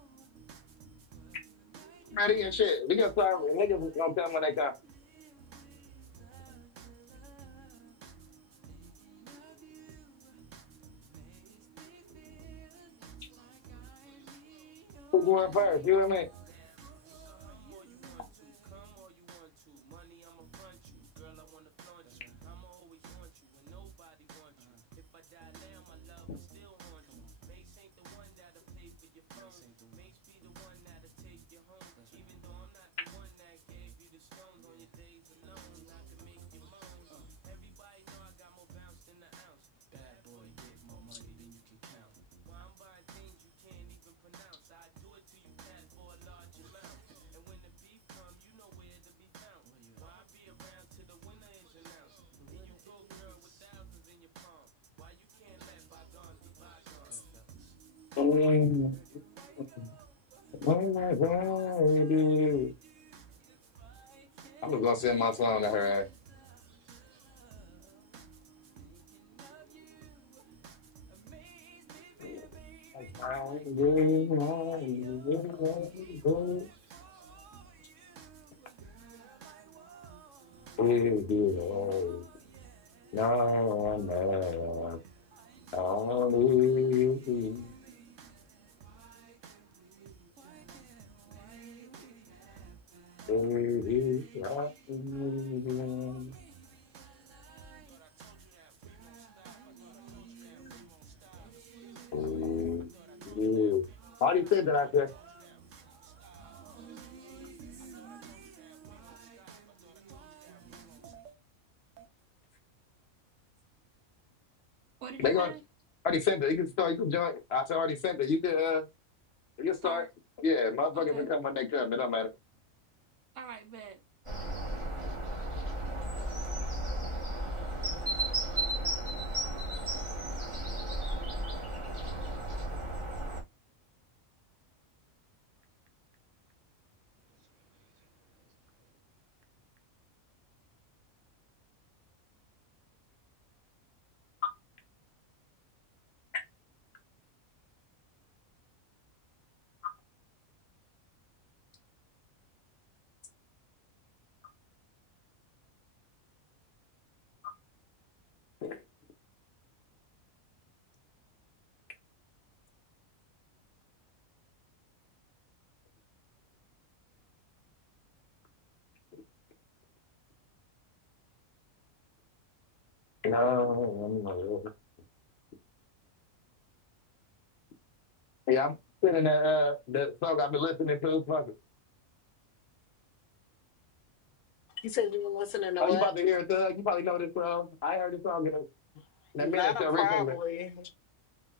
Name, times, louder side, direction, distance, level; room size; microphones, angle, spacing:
voice 1, 0.0-2.4 3.0-3.1 4.3-4.4 5.1-15.7 16.1-25.0 25.3-28.9 29.3-39.6 39.9-54.7 55.0-58.2 58.7-60.7 61.2-62.6 63.0-80.8 81.3-83.3 83.8-84.6 85.0-104.5 105.1-111.4 112.0-112.1 115.0-115.6 119.8-120.1 120.9-121.3 123.4-124.0, right 6 dB, 65° right, 1.0 m, -52 dB
voice 2, 2.1-4.7 15.1-16.3 26.3-26.4 58.2-59.0 59.8-59.9 60.6-62.7 64.6-66.0 72.2-72.4 72.9-76.7 80.8-82.3 83.1-85.0 85.7-87.7 93.3-96.3 102.1-102.9 103.3-103.8 104.2-105.1 115.2-115.5 116.0-118.8 119.6-120.1 120.4-122.3 158.6-158.8 173.2-174.6 178.5-178.8 179.0-181.5 185.8-188.6 189.3-190.3, left 5 dB, 60° left, 0.7 m, -28 dB
sound 1, 124.3-133.4, right 1 dB, 25° right, 0.9 m, -34 dB
voice 3, 184.8-186.1 189.4-190.9, left 10 dB, 90° left, 1.1 m, -31 dB
3.7 x 2.4 x 2.3 m
omnidirectional pair, 1.5 m